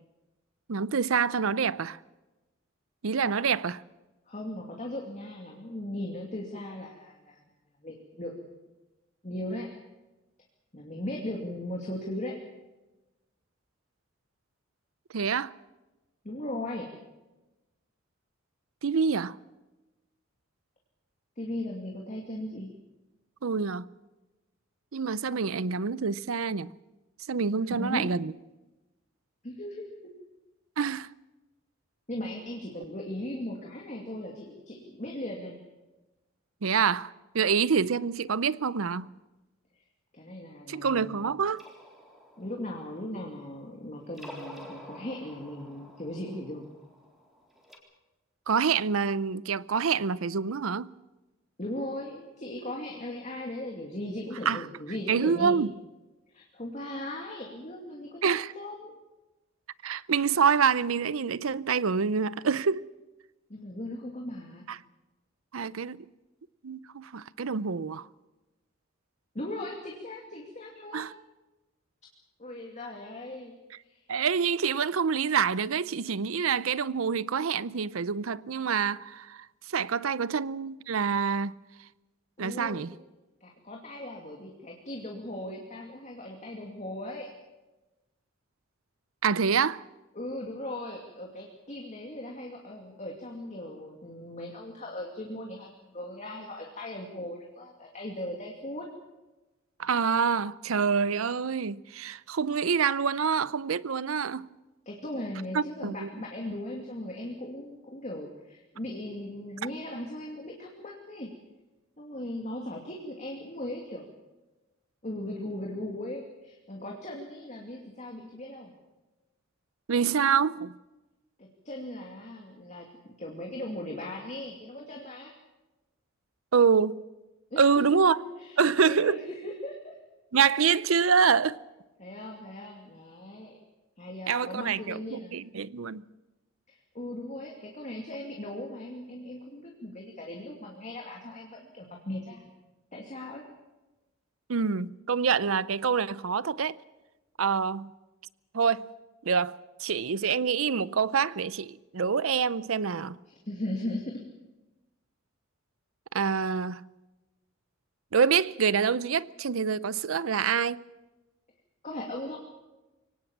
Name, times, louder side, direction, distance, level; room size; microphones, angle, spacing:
voice 1, 0.7-2.0 3.0-3.8 15.1-15.5 18.8-19.4 23.4-23.8 24.9-26.7 27.3-28.3 30.8-31.1 36.6-39.1 40.7-41.6 48.5-50.9 54.5-54.6 55.1-55.7 58.2-58.5 59.8-62.9 64.7-64.8 65.5-66.0 66.6-68.1 70.9-71.1 74.1-79.4 79.7-81.5 82.4-82.9 89.2-89.8 99.8-104.5 105.5-106.1 119.9-120.7 126.5-127.0 127.6-128.2 128.6-129.2 130.3-131.6 134.3-136.0 144.5-146.8 147.4-147.9 148.5-148.9 149.2-153.2 156.1-156.9 158.1-160.8, right 6 dB, 90° right, 0.6 m, -26 dB
voice 2, 4.3-7.4 7.8-8.5 9.2-9.7 10.7-12.4 16.2-16.9 21.4-22.7 27.7-28.1 29.4-30.0 32.1-35.6 39.7-39.8 40.1-41.3 42.4-46.7 51.6-55.6 56.3-59.0 63.5-64.7 69.3-71.0 72.4-73.5 73.8-74.1 82.4-82.8 83.4-87.3 90.1-98.9 104.9-111.3 112.0-114.1 115.0-118.7 121.4-125.3 127.5-127.8 128.1-130.0 132.0-133.6 134.0-135.4 136.7-142.5 142.9-143.4 153.3-154.2 161.8-162.4, left 1 dB, 35° left, 2.6 m, -38 dB
sound 1, 41.5-43.6 44.0-47.8, equal, ahead, 4.1 m, -49 dB
24.0 x 18.0 x 7.3 m
head